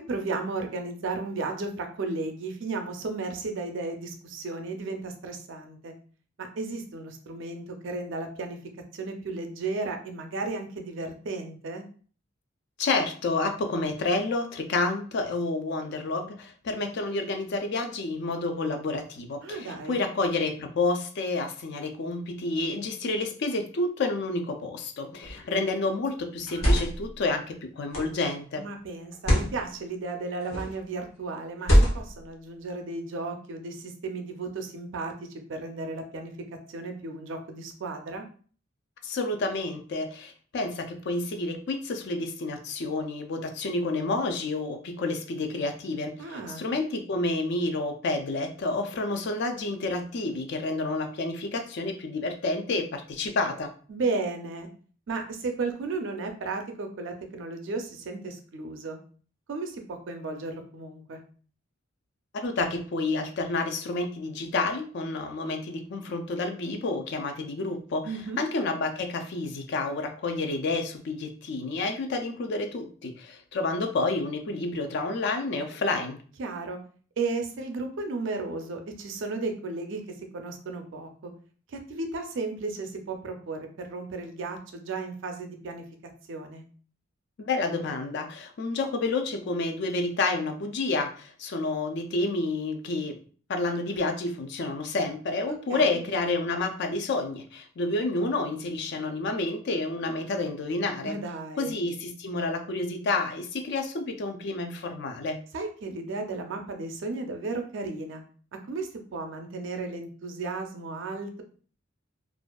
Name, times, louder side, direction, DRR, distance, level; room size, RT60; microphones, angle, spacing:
voice 1, 0.0-5.9 6.4-8.6 8.9-11.8 19.4-20.0 28.6-36.3 36.7-38.3 46.2-46.6 53.9-54.7 55.1-59.0 59.5-61.2 68.0-68.4 76.4-76.8 77.2-80.0 80.3-81.3 81.7-85.8 86.3-86.6 95.7-96.0 101.0-101.7 105.5-108.2 108.7-111.4, right 3 dB, 65° right, 5 dB, 0.4 m, -34 dB
voice 2, 12.8-28.7 39.0-53.7 62.3-68.1 68.4-76.2 87.4-93.2 93.5-101.1 101.6-105.4, left 3 dB, 55° left, 6 dB, 0.4 m, -29 dB
sound 1, 25.2-25.5 26.4-27.1 27.9-28.3 29.1-29.5 30.4-30.8 31.6-32.2, equal, 80° left, 0.9 m, -23 dB
2.4 x 2.3 x 2.2 m, 0.43 s
head